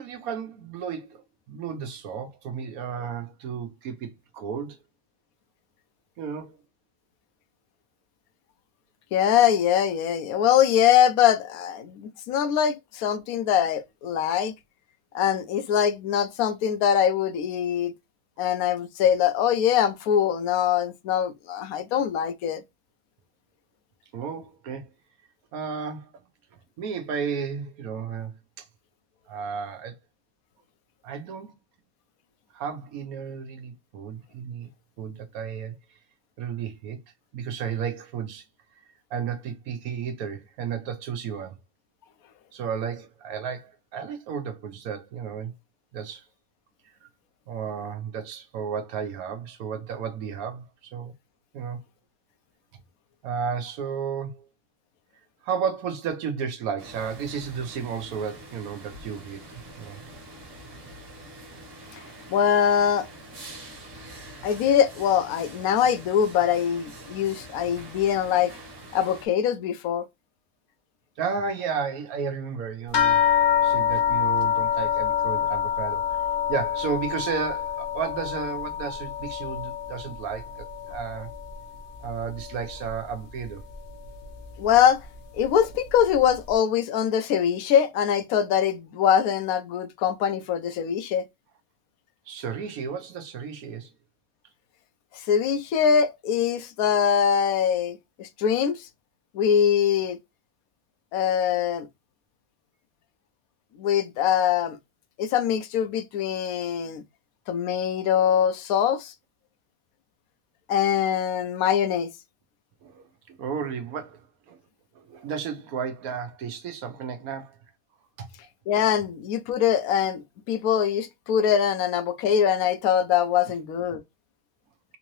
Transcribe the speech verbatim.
You can blow it, blow the soap to me uh, to keep it cold. You know. Yeah, yeah, yeah, yeah. Well, yeah, but uh, it's not like something that I like, and it's like not something that I would eat, and I would say like, oh yeah, I'm full. No, it's not. I don't like it. Oh, okay. Uh, Me, if I, you know, uh, uh, I, I don't have any really food, any food that I really hate because I like foods. I'm not a picky eater. I'm not a choosy one. So I like, I like, I like all the foods that you know. That's uh, that's what I have. So what the, what they have. So you know. Uh, so how about foods that you dislike? Uh, this is the same also that you know that you hate. Well, I did it. Well, I now I do, but I used I didn't like avocados before. Ah, yeah, I, I remember you said that you don't like avocado. avocado. Yeah, so because uh, what does uh, what does it makes you d- doesn't like uh, uh, dislikes uh, avocado? Well, it was because it was always on the ceviche, and I thought that it wasn't a good company for the ceviche. Surishi, what's the surishi is? Ceviche is like streams with uh, with um, it's a mixture between tomato sauce and mayonnaise. Oh, really? What does it quite uh, tasty? Something like that. Yeah, and you put it, and people used to put it on an avocado, and I thought that wasn't good.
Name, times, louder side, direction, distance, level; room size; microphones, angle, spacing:
voice 1, 0.0-4.8 6.2-6.6 24.1-24.9 25.5-26.1 26.8-28.7 29.3-29.9 31.0-31.5 32.5-34.7 35.0-35.7 36.4-37.0 37.3-38.4 39.1-41.6 42.5-45.5 45.9-46.2 47.5-51.1 51.5-51.8 53.2-54.5 55.4-59.4 59.8-60.0 71.2-73.2 73.6-76.2 76.5-81.3 82.0-83.6 92.3-93.9 112.8-114.6 114.9-117.6 118.2-118.3, right 6 dB, 90° right, 1.2 m, -33 dB
voice 2, 9.1-14.5 15.1-17.9 18.4-22.6 62.3-63.1 64.4-68.5 68.9-70.1 84.6-85.0 85.3-91.2 95.3-98.9 99.3-100.2 101.1-101.9 103.8-104.8 105.2-107.0 107.5-109.1 110.7-112.1 118.7-124.0, left 8 dB, 90° left, 1.1 m, -23 dB
sound 1, 56.8-69.3, right 1 dB, 45° right, 1.4 m, -45 dB
sound 2, 72.9-81.8 82.1-83.0 83.7-83.8 84.2-84.4, left 9 dB, 60° left, 1.0 m, -26 dB
3.7 x 2.7 x 3.0 m
omnidirectional pair, 1.5 m